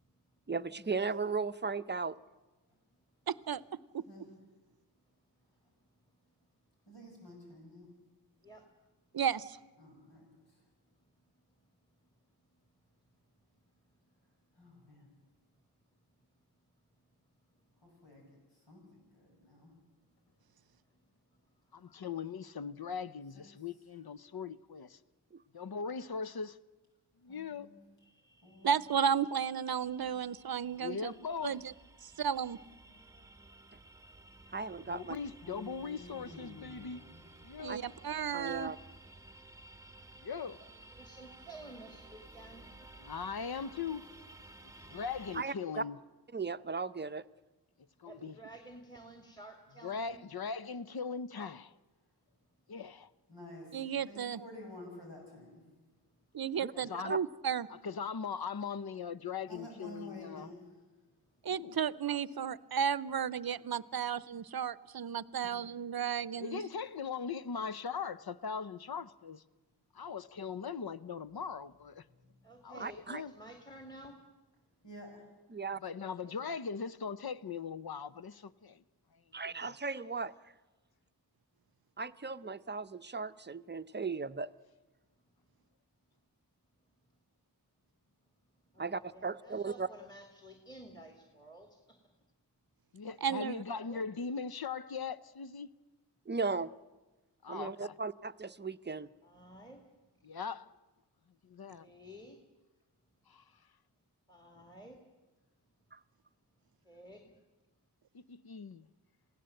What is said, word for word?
Yeah, but you can't ever rule Frank out. Mm-hmm. I think it's my turn now. Yep. Yes. All right. Oh, man. Hopefully I get something good now. I'm killing me some dragons this weekend on Sortie Quest. Double resources. You. That's what I'm planning on doing, so I can go yeah, to the village and sell them. I haven't got my... Double resources, baby. Yeah. Yep. Uh, yeah. I am too. Dragon I killing. I haven't got him yet, but I'll get it. It's gonna be dragon killing, shark killing. Dra dragon killing time. Yeah. Nice. You get the forty-one for that turn. You get the because I'm uh, I'm on the uh, dragon killing. Uh, it took me forever to get my thousand sharks and my thousand dragons. It didn't take me long to get my sharks, a thousand sharks, because I was killing them like no tomorrow. But okay, I, I, it's my turn now. Yeah. Yeah. But now the dragons, it's gonna take me a little while, but it's okay. I'll tell you what. I killed my thousand sharks in Fantasia, but I got to start killing them. I'm actually in Dice World. Yeah, and have you gotten your demon shark yet, Susie? No. I'm oh, going to work on that this weekend. Five. Yep. I'll do that. Three. Five. Six.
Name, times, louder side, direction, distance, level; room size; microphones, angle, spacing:
voice 1, 0.5-2.2 25.3-25.4 34.5-35.2 37.7-37.8 38.3-38.8 45.3-45.8 46.3-47.3 56.6-57.2 72.8-73.2 75.5-75.8 79.3-80.5 82.0-84.5 88.8-89.9 96.3-96.7 97.5-99.1 105.9-106.0, right 4 dB, 25° right, 0.6 m, -37 dB
voice 2, 3.3-3.6 3.9-4.0 9.1-9.6 28.6-31.1 31.4-31.7 32.0-32.6 37.6-38.7 53.7-54.4 56.3-57.7 61.4-66.6 93.2-93.6, right 8 dB, 60° right, 0.7 m, -33 dB
voice 3, 6.9-7.9 9.8-10.7 14.5-15.1 17.8-18.2 18.5-19.8 23.3-23.4 27.3-27.8 28.4-29.0 30.0-30.2 31.4-31.6 32.1-32.3 32.6-33.3 35.4-37.3 53.3-55.6 59.5-61.0 65.4-65.7 72.1-72.5 74.8-75.3, left 1 dB, 80° left, 6.6 m, -52 dB
voice 4, 21.7-25.0 25.5-26.5 27.2-27.7 30.7-31.6 34.9-37.0 37.4-37.8 40.2-40.6 43.0-44.1 44.9-46.0 48.0-48.4 49.8-51.7 52.7-53.1 56.7-57.2 57.7-60.5 61.5-61.8 62.1-62.2 66.4-69.4 69.9-72.1 72.6-73.3 75.8-78.8 79.1-79.2 92.9-95.7 97.4-97.9 100.2-100.7 101.4-101.9 103.3-103.4 108.1-108.9, left 5 dB, 60° left, 0.8 m, -40 dB
sound 1, 28.0-45.4, right 2 dB, 5° right, 1.0 m, -56 dB
voice 5, 40.4-42.7 48.1-50.2 72.4-74.2 75.9-76.4 88.7-92.0 93.3-94.0 99.2-99.8 101.8-102.4 104.3-105.0 106.8-107.3, right 1 dB, 10° left, 2.3 m, -53 dB
27.0 x 17.0 x 7.8 m
wide cardioid pair, 65°, 42 cm